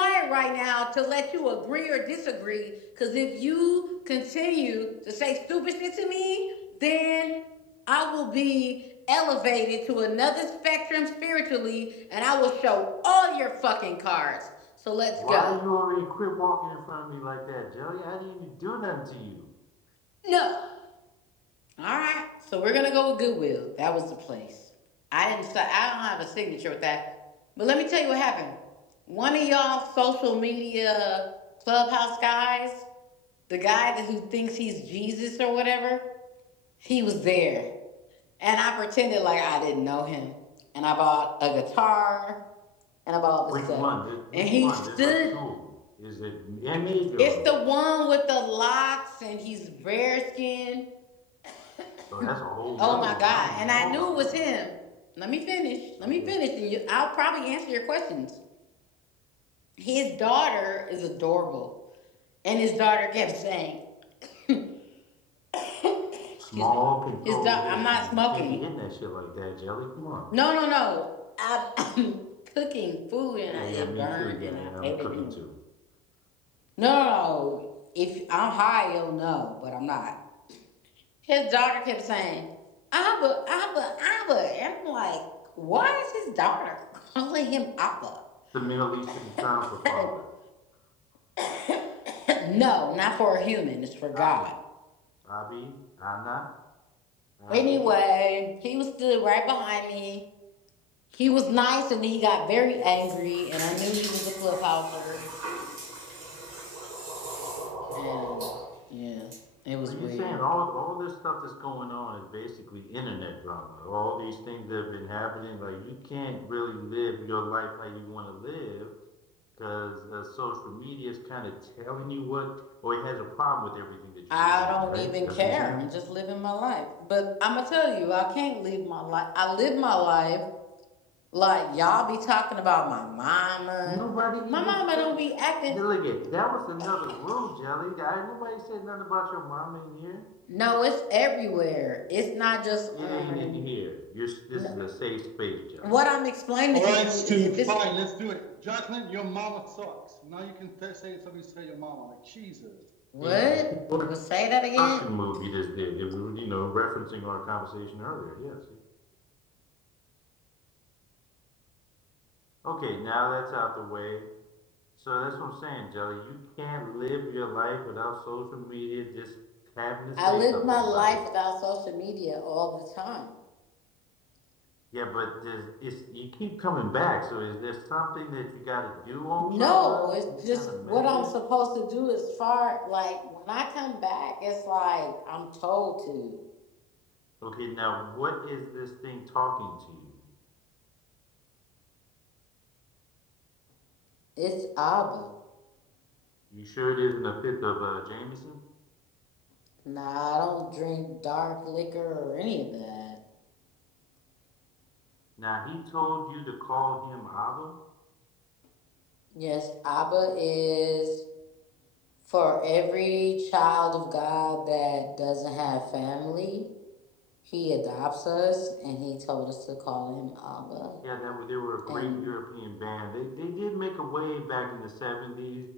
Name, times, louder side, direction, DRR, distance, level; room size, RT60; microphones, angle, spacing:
voice 1, 0.0-2.7 3.0-6.6 6.8-7.4 7.9-8.8 9.1-14.4 14.9-15.5 20.2-20.8 21.8-24.5 25.1-27.0 27.6-28.5 29.1-31.3 31.7-32.7 33.5-36.0 36.8-37.7 38.4-40.3 40.7-42.4 43.1-43.8 44.3-45.3 47.2-50.9 51.4-52.3 52.8-54.7 55.2-58.3 59.8-61.7 62.4-63.8 64.2-64.6 65.5-66.7 67.3-68.7 70.3-71.1 71.4-72.2 72.6-75.3 76.8-77.7 78.0-80.1 80.5-80.6 81.3-82.5 82.9-85.2 85.6-86.8 87.1-88.1 89.4-89.5 89.8-90.1 91.4-94.5 97.5-100.2 101.1-105.3 107.9-108.5 108.9-109.3 109.7-110.4 124.3-130.4 131.3-134.0 134.5-135.8 140.5-143.6 144.5-144.7 145.8-147.7 153.1-153.7 154.0-155.0 170.2-173.3 179.4-186.4 194.4-195.3 199.9-203.2 209.3-211.2 212.3-216.7 217.5-221.0 221.9-222.3, left 8 dB, 70° left, 7 dB, 0.4 m, -26 dB
voice 2, 15.2-19.4 43.5-45.6 46.0-47.4 52.1-54.3 56.0-56.3 66.4-70.2 73.5-75.5 88.5-90.1 94.1-94.5 95.2-96.5 97.4-97.6 109.9-118.9 119.6-122.5 122.8-124.2 124.6-125.8 133.8-135.1 135.7-140.2 142.9-145.9 153.2-153.4 153.9-154.0 154.8-158.6 162.6-164.2 165.0-169.3 169.8-170.6 170.9-171.2 174.9-181.3 187.4-190.1 196.5-198.6 205.4-207.7 221.0-225.7, left 3 dB, 25° left, 5 dB, 0.6 m, -32 dB
sound 1, 102.8-109.4, right 1 dB, 80° right, 1.1 m, -37 dB
voice 3, 146.7-150.0 150.2-152.8, right 5 dB, 50° right, 6 dB, 0.5 m, -30 dB
3.2 x 2.6 x 3.7 m, 1.1 s
hypercardioid pair, 60°, 17 cm